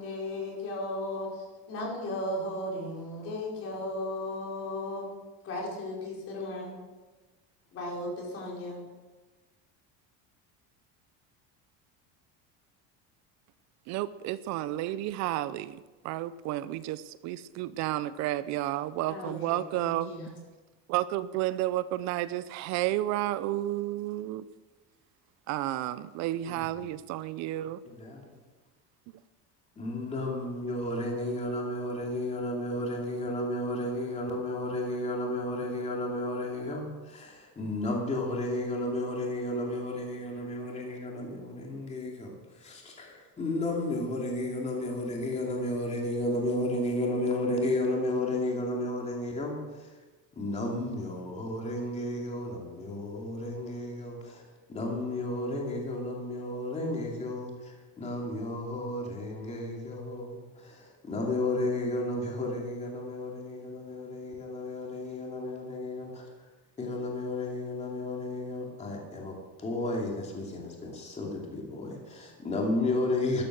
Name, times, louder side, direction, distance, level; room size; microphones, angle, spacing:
voice 1, 0.0-5.1 5.4-6.7 7.7-8.8 19.1-20.3, left 1 dB, 45° left, 5.0 m, -36 dB
voice 2, 13.9-20.1 20.9-24.5 25.5-27.8, right 14 dB, 55° right, 0.5 m, -31 dB
voice 3, 27.8-28.3 29.8-49.9 50.4-54.4 54.7-66.3 66.8-73.4, left 1 dB, 20° left, 2.7 m, -33 dB
13.0 x 12.0 x 6.4 m
cardioid pair, 160°, 34 cm